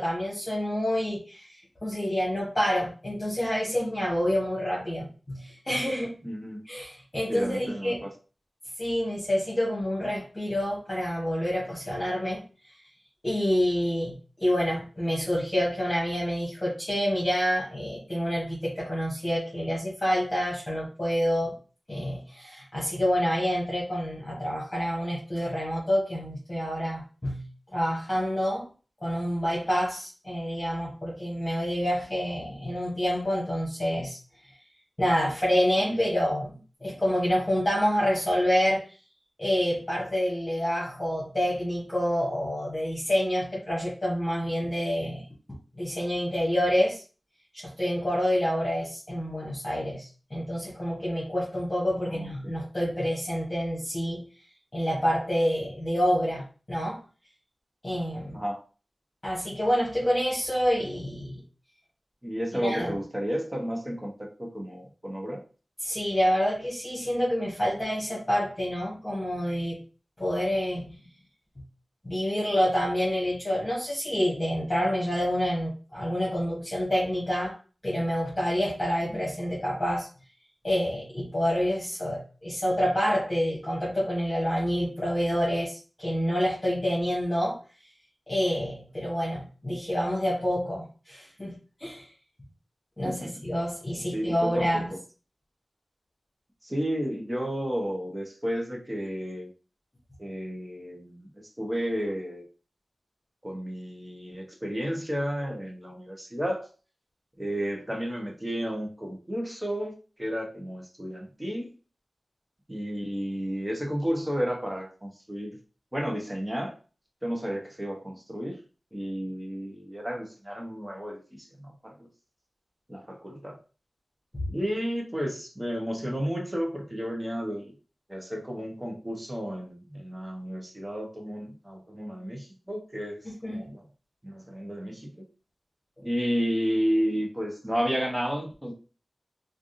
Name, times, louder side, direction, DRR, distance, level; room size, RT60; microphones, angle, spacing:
voice 1, 0.0-6.2 6.7-8.0 8.8-12.4 13.2-21.5 21.9-27.4 27.7-28.7 29.0-34.2 35.0-38.8 39.4-45.2 45.8-47.0 47.5-54.2 54.7-57.0 57.8-58.4 59.2-61.4 62.5-62.9 65.8-69.8 70.2-70.8 72.0-77.6 77.8-80.1 80.6-87.6 88.3-92.0 93.0-94.9 133.4-133.7, equal, 25° left, -7 dB, 1.2 m, -28 dB
voice 2, 6.2-6.6 7.3-8.1 35.9-36.0 52.0-52.3 58.3-58.6 62.2-65.4 79.1-79.2 93.0-93.3 94.1-94.8 96.6-99.5 100.2-101.3 101.6-102.4 103.4-106.7 107.4-111.7 112.7-115.6 115.9-116.7 117.2-118.6 118.9-121.2 121.6-121.9 122.9-123.6 124.5-127.7 128.1-133.8 134.2-135.1 136.0-138.7, equal, 20° right, 0 dB, 0.9 m, -32 dB
3.3 x 2.4 x 2.6 m, 0.36 s
wide cardioid pair, 55°, 0 cm